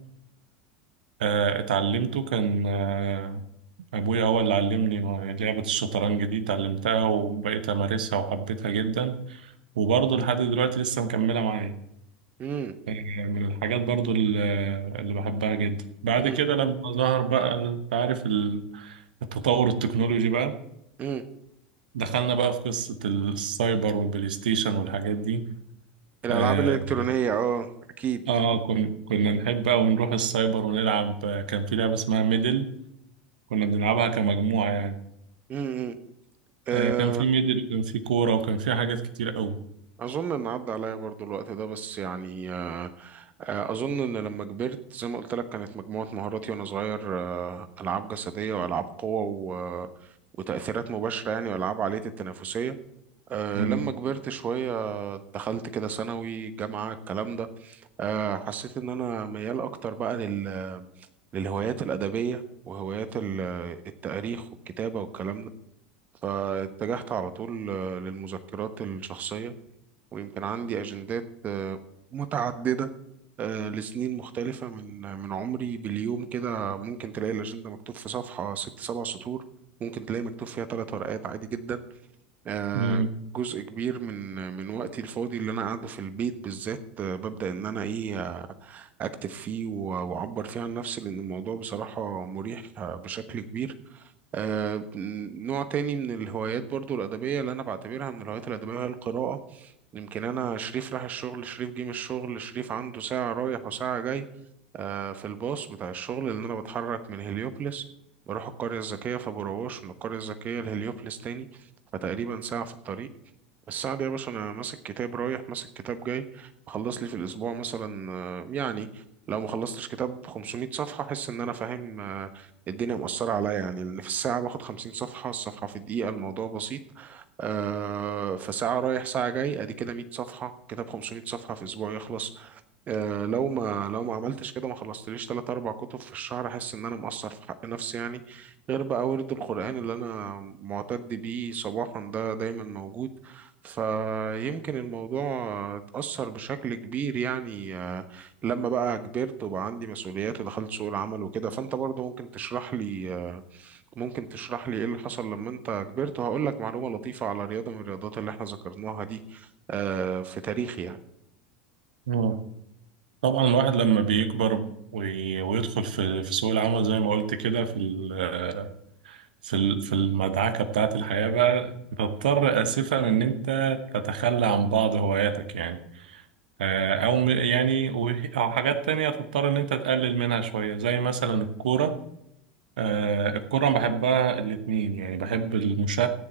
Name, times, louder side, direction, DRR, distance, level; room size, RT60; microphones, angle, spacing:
voice 1, 1.2-3.4 3.9-11.8 12.9-20.6 21.9-25.5 26.3-26.8 28.3-32.7 33.5-35.0 36.7-39.6 53.5-53.9 82.7-83.1 162.1-162.4 163.2-168.7 169.0-176.2 176.6-181.9 182.8-186.1, right 7 dB, 65° right, 10 dB, 1.1 m, -25 dB
voice 2, 12.4-12.7 16.2-16.4 21.0-21.2 26.2-27.7 28.0-28.2 35.5-36.0 36.7-37.2 40.0-50.1 50.5-52.8 53.3-60.9 61.3-64.5 64.8-65.5 66.2-69.5 70.1-71.8 72.1-72.9 73.4-79.4 79.8-81.8 82.4-104.3 104.7-107.9 108.3-111.6 112.0-113.1 113.7-132.6 132.9-161.0, right 7 dB, 35° right, 11 dB, 1.2 m, -32 dB
13.5 x 9.9 x 4.4 m, 0.79 s
figure-of-eight pair, 75°, 5 cm